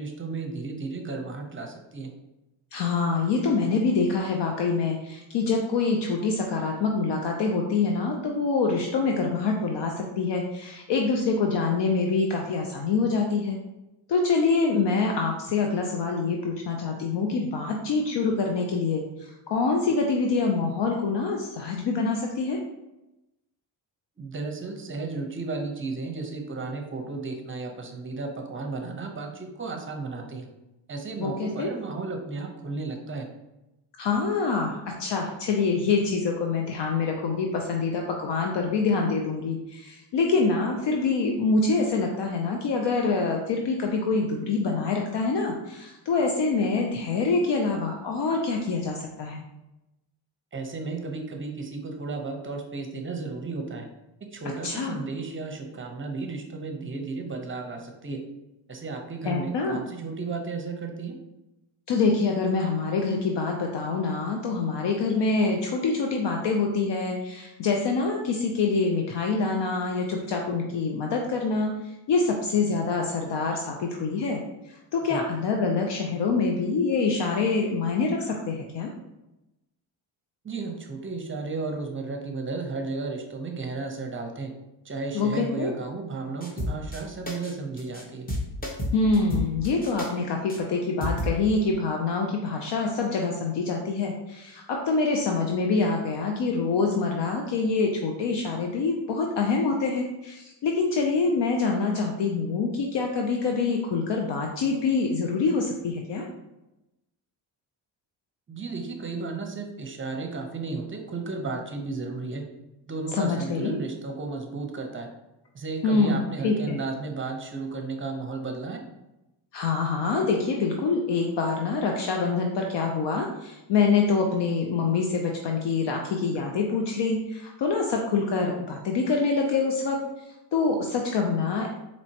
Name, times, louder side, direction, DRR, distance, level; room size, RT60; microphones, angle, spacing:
voice 1, 0.0-2.1 24.2-30.5 30.9-33.3 50.5-53.9 54.3-58.2 58.7-61.2 75.1-75.2 80.4-84.5 84.8-88.3 108.5-112.5 112.9-115.1 115.5-118.8, right 3 dB, 25° right, 3 dB, 0.7 m, -34 dB
voice 2, 2.7-13.6 14.1-22.6 31.2-31.7 34.0-49.4 54.6-55.0 59.2-59.8 61.9-78.9 85.1-85.7 88.9-106.3 113.1-113.8 115.8-116.8 119.5-130.0 130.5-131.7, left 4 dB, 60° left, 2 dB, 0.6 m, -25 dB
sound 1, 86.4-87.0 87.3-87.5 87.8-88.0 88.3-90.1 90.5-90.6 91.0-91.4, left 1 dB, 20° left, 0.9 m, -31 dB
4.2 x 3.0 x 2.8 m, 0.95 s
cardioid pair, 85°, 48 cm